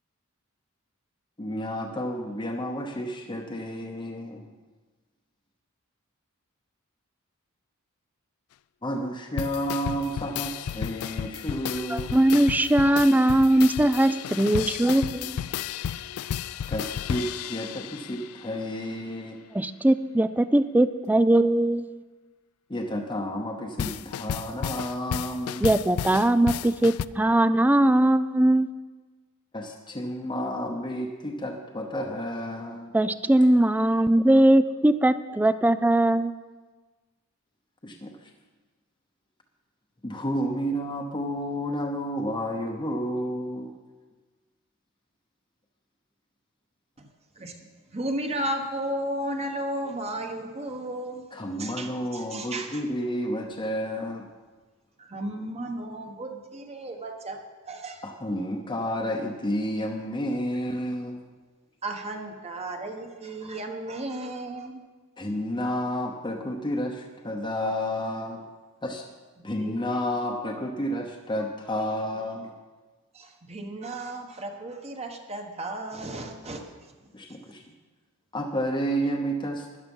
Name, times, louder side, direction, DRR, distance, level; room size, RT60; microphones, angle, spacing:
voice 1, 1.4-4.4 8.8-12.2 16.7-19.4 22.7-25.7 29.5-32.9 37.8-38.2 40.0-43.7 51.3-54.2 58.0-61.2 65.2-68.4 68.8-69.0 69.4-72.5 77.1-77.6 78.3-79.8, equal, 20° left, 0 dB, 0.9 m, -31 dB
sound 1, 9.4-18.5 23.8-27.1, left 9 dB, 85° left, 0.4 m, -33 dB
voice 2, 11.9-15.4 19.5-22.0 25.6-28.7 32.9-36.3, right 1 dB, 10° right, 13 dB, 0.4 m, -20 dB
voice 3, 47.4-51.2 51.6-52.8 55.0-57.4 57.7-58.0 61.8-64.8 69.6-69.8 73.1-76.6 77.3-77.4, right 1 dB, 30° right, 3 dB, 1.3 m, -34 dB
13.0 x 10.5 x 5.5 m, 1.3 s
head